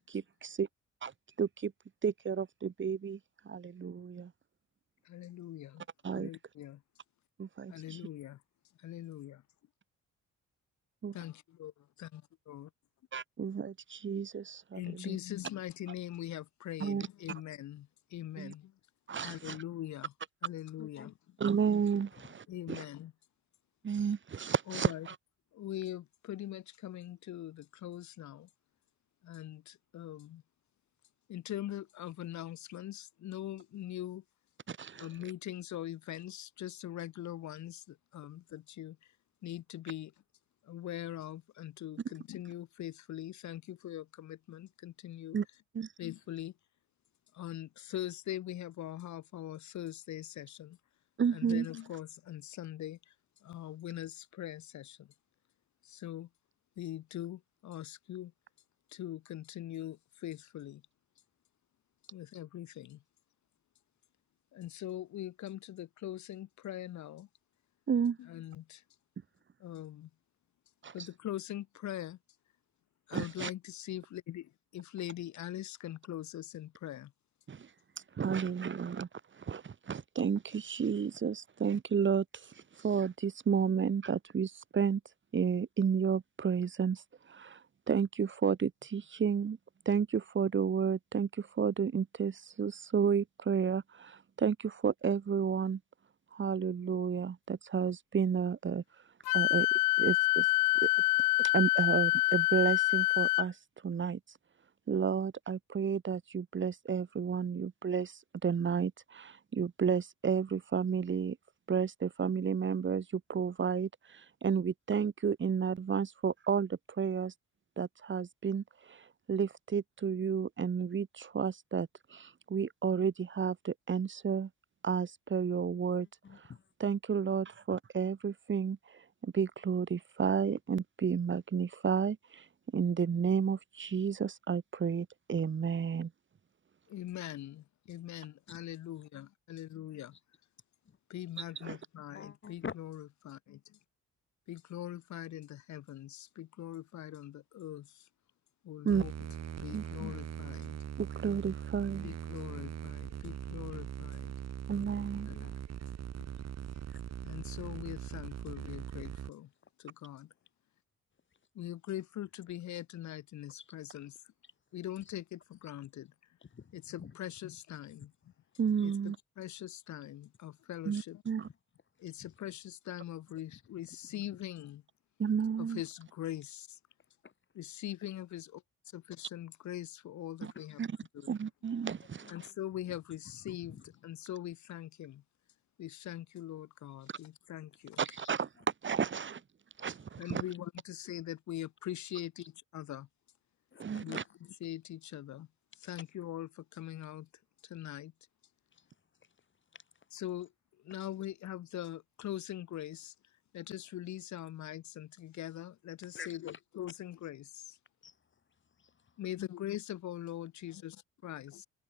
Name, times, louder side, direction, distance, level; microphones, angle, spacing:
voice 1, 1.4-1.7 2.0-3.2 3.4-4.3 6.0-6.3 7.4-8.0 11.0-11.1 13.1-15.2 16.8-17.1 18.4-18.5 19.1-19.6 21.4-22.8 23.8-25.1 34.7-35.1 45.3-45.4 45.7-45.9 51.2-51.7 67.9-68.2 70.8-70.9 73.1-73.5 77.5-77.7 78.2-79.1 79.4-85.0 85.3-87.6 87.9-89.6 89.8-95.8 96.3-98.8 99.3-99.7 100.0-100.4 101.4-103.6 103.8-104.2 104.9-111.4 111.7-117.3 117.8-124.5 124.8-126.1 126.3-126.4 126.8-132.4 132.7-136.1 141.6-141.8 148.8-149.0 149.7-149.8 151.0-152.1 154.7-155.3 168.6-169.2 170.8-171.5 175.2-175.8 180.4-180.5 180.8-180.9 181.3-182.3 188.0-188.5 188.8-189.4 189.8-190.4 193.8-194.2, right 7 dB, 40° right, 1.6 m, -32 dB
voice 2, 5.0-5.8 6.1-6.8 7.7-8.4 8.8-9.4 11.1-11.3 11.6-11.7 12.0-12.2 12.5-12.7 14.7-18.7 19.2-20.1 20.4-21.1 22.5-23.1 24.7-25.1 25.5-28.5 29.2-30.4 31.3-34.2 35.0-39.0 39.4-40.1 40.6-45.4 46.0-46.5 47.3-50.8 51.3-53.1 53.4-55.1 55.8-56.3 56.8-58.3 58.9-60.8 62.1-63.0 64.5-67.3 68.2-68.8 69.6-70.1 70.9-72.2 73.1-77.1 136.9-140.1 141.1-143.8 144.5-148.1 148.6-149.1 149.6-150.8 152.0-154.3 155.3-155.4 157.2-159.5 159.8-160.3 161.5-164.2 164.7-166.1 166.7-168.1 168.8-168.9 169.4-171.2 172.0-174.8 175.6-176.8 177.6-178.6 178.9-180.8 181.1-181.3 182.3-183.8 184.0-185.2 185.8-188.0 190.2-193.1 194.0-194.2 194.6-195.5 195.8-197.3 197.6-198.1 200.1-200.5 200.8-203.1 203.5-207.8 209.2-210.9 211.2-211.6, left 13 dB, 70° left, 1.2 m, -42 dB
voice 3, 20.8-21.1 22.2-22.4 126.2-126.6 140.9-141.0 142.1-142.8 154.8-154.9 155.3-155.7 156.1-157.0 163.5-163.7 166.4-167.2 168.8-168.9 171.4-171.5 173.8-174.0 180.5-180.7 182.2-182.6 182.9-183.0 183.4-183.8 188.1-188.3 188.6-188.7 190.4-190.5 192.4-192.5 193.7-194.3 198.7-198.9 199.7-199.8 206.1-206.6 208.0-208.2, left 6 dB, 40° left, 2.2 m, -48 dB
Wind instrument woodwind instrument, 99.3-103.5, left 20 dB, 90° left, 0.5 m, -26 dB
sound 1, 148.9-159.3, right 9 dB, 60° right, 3.2 m, -41 dB
cardioid pair, 90°, 30 cm